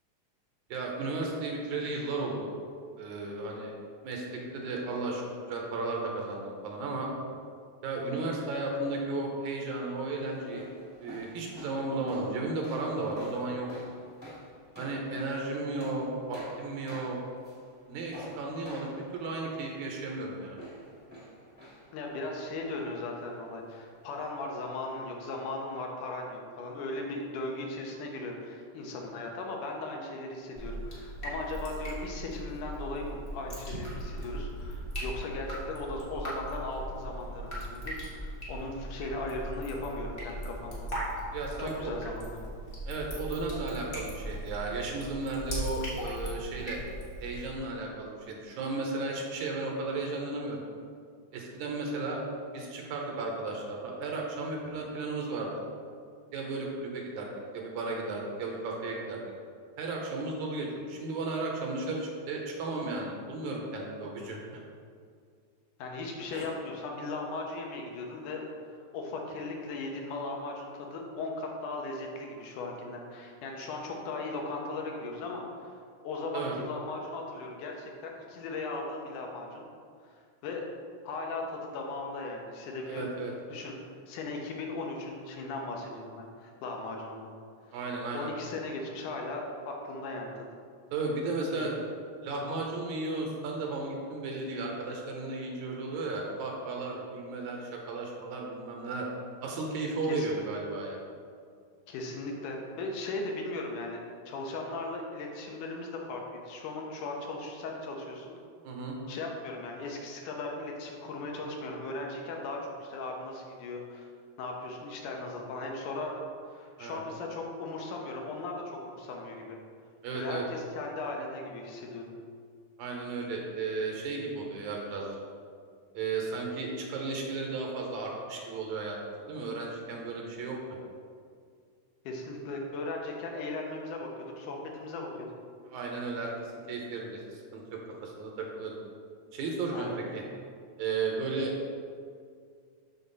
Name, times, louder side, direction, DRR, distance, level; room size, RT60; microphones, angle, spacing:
voice 1, 0.7-2.5 3.0-3.7 4.0-4.2 4.5-7.1 7.8-10.7 11.0-14.0 14.8-17.2 17.9-20.6 41.3-41.9 42.9-46.8 47.2-50.6 51.3-52.2 52.5-55.5 56.3-57.3 57.5-59.2 59.8-64.6 66.3-66.5 76.3-76.6 82.9-83.3 87.7-88.3 90.9-91.7 92.2-99.1 99.4-101.0 108.6-109.0 116.8-117.0 120.0-120.4 122.8-125.2 125.9-130.6 135.6-138.8 139.3-140.2 140.8-141.5, right 3 dB, 75° right, 0 dB, 2.3 m, -34 dB
sound 1, 10.1-24.3, equal, 5° right, 1.0 m, -49 dB
voice 2, 21.9-41.2 41.6-42.4 65.8-75.7 76.0-79.6 80.0-80.6 81.0-83.1 83.5-83.8 84.1-87.3 88.1-90.4 91.5-91.7 100.1-100.3 101.9-108.3 109.1-114.1 114.4-116.1 116.5-119.6 120.1-122.1 132.1-135.3 139.7-140.2, left 2 dB, 85° left, 1 dB, 2.5 m, -38 dB
Drip, 30.6-47.5, right 1 dB, 35° left, 0.9 m, -39 dB
7.0 x 6.2 x 4.0 m, 2.1 s
omnidirectional pair, 3.5 m